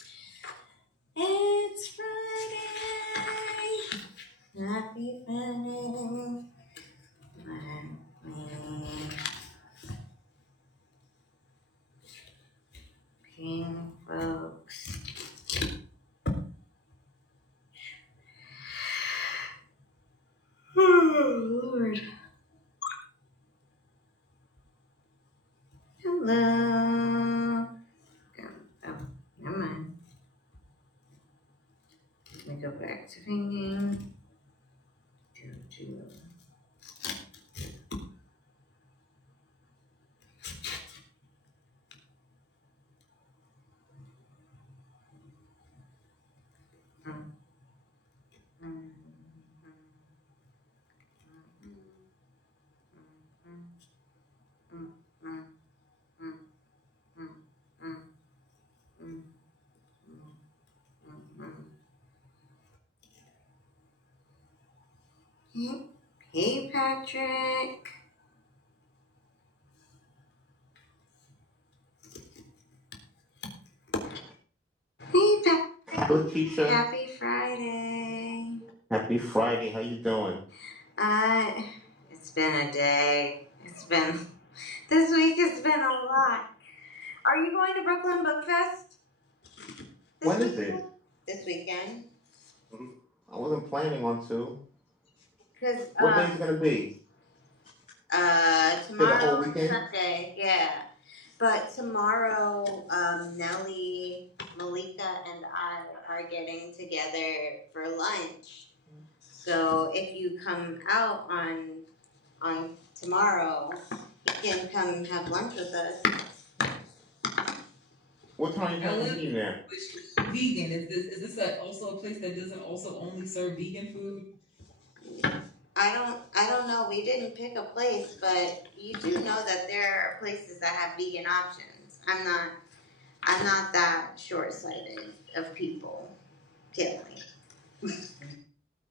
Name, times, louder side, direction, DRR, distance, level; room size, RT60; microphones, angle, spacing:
voice 1, 0.0-0.5 1.2-4.3 4.5-6.4 6.8-6.9 7.3-8.0 8.2-9.5 9.8-10.0 12.1-12.2 13.4-15.7 17.8-18.0 18.4-19.5 20.7-22.3 22.8-23.0 26.0-27.7 28.4-29.1 29.4-29.9 32.3-34.0 35.4-36.3 36.8-37.2 37.5-37.7 40.4-41.0 47.0-47.3 48.6-49.5 51.6-51.9 53.4-53.7 54.7-54.9 55.2-55.5 56.2-56.4 57.2-57.3 57.8-58.0 59.0-59.2 60.1-60.4 61.0-61.7 65.5-65.8 66.3-68.0 72.1-72.2 73.4-73.5 74.0-74.2 75.0-75.6 75.9-76.0 76.6-78.6 80.6-81.8 82.1-84.2 84.5-88.7 89.6-89.8 90.2-90.8 91.3-92.0 95.6-96.3 98.1-100.8 101.1-104.2 104.5-108.6 109.3-111.8 112.4-112.7 113.0-114.0 114.4-116.0 116.6-116.7 117.4-117.5 120.2-120.3 125.0-125.3 125.8-131.7 132.0-132.5 133.2-136.1 136.7-137.2 137.8-138.3, left 2 dB, 75° left, 3 dB, 3.7 m, -29 dB
voice 2, 76.0-76.8 78.6-80.4 90.2-90.7 92.7-92.9 93.3-94.6 96.0-96.9 99.0-99.8 106.0-106.2 108.9-109.0 118.4-119.5, equal, 5° right, -4 dB, 2.7 m, -29 dB
voice 3, 118.8-119.3 119.7-124.2 138.2-138.3, left 1 dB, 45° left, -4 dB, 3.7 m, -34 dB
19.0 x 8.8 x 4.1 m, 0.38 s
head